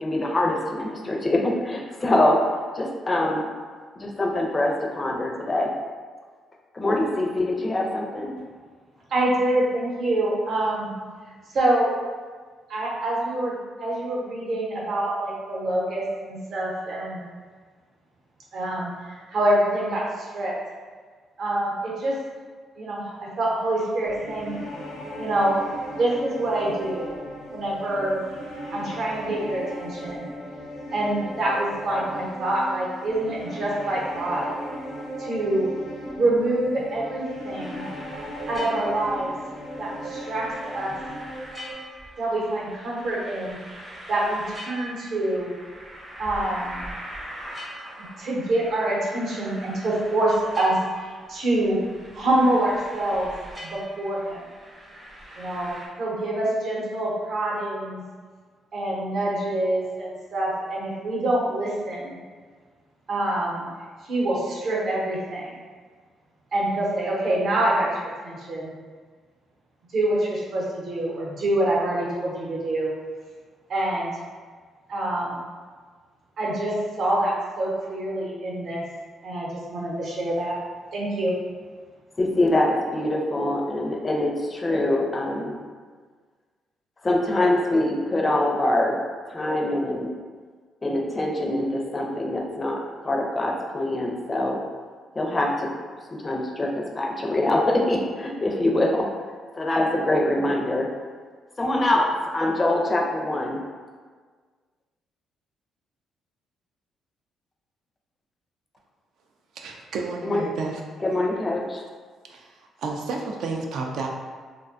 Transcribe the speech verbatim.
can be the hardest to minister to. So just, um, just something for us to ponder today. Good morning, Cece. Did you have something? I did, thank you. Um, so I, as we were, as you were reading about like the locusts and stuff, and um, how everything got stripped, um, it just, you know, I felt Holy Spirit saying, you know, this is what I do whenever I'm trying to get your attention. And that was like my thought, like, isn't it just like God to remove everything out of our lives that distracts us, that we find comfort in, that we turn to um, to get our attention and to force us to humble ourselves before Him. You know, He'll give us gentle proddings and nudges and stuff, and if we don't listen, um, He will strip everything. And He'll say, okay, now I got your attention. Do what you're supposed to do, or do what I've already told you to do. And um, I just saw that so clearly in this, and I just wanted to share that. Thank you. Cece, that was beautiful, and, and it's true. Um, sometimes we put all of our time and, and attention into something that's not part of God's plan, so He'll have to sometimes jerk us back to reality, if you will. So that was a great reminder. Someone else on Joel chapter one. Good morning, Mary Beth. Good morning, Coach. Uh, several things popped out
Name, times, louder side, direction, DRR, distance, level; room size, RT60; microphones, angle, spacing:
voice 1, 0.0-2.4 2.7-3.5 4.0-5.7 6.7-8.4 82.2-85.6 87.0-89.0 89.3-90.1 90.8-94.6 95.2-95.7 96.1-99.1 99.6-100.9 101.6-103.6 110.2-110.5 111.0-111.8, left 1 dB, 25° left, 0 dB, 0.4 m, -24 dB
voice 2, 9.1-10.9 11.5-11.9 12.7-17.2 18.5-20.5 21.4-22.1 22.8-24.6 25.2-25.5 26.0-27.2 27.5-28.2 28.7-30.3 30.9-34.5 35.2-35.7 36.1-37.8 38.5-39.4 39.8-40.5 40.7-40.9 42.2-43.6 44.1-45.5 46.2-46.8 48.2-51.8 52.1-53.3 53.6-54.4 55.4-58.0 58.7-62.2 63.1-63.7 64.0-65.5 66.5-68.7 69.9-72.9 73.7-74.1 74.9-75.5 76.4-78.8 79.2-80.6 80.9-81.3, right 1 dB, 60° right, -5 dB, 0.7 m, -26 dB
sound 1, 24.1-41.7, equal, 85° left, 0.8 m, -37 dB
sound 2, 37.6-55.9, equal, 20° right, 0.6 m, -42 dB
voice 3, 109.5-110.8 112.3-114.1, right 3 dB, 80° right, 1 dB, 0.3 m, -31 dB
2.5 x 2.2 x 2.4 m, 1.5 s
cardioid pair, 90°, 0 cm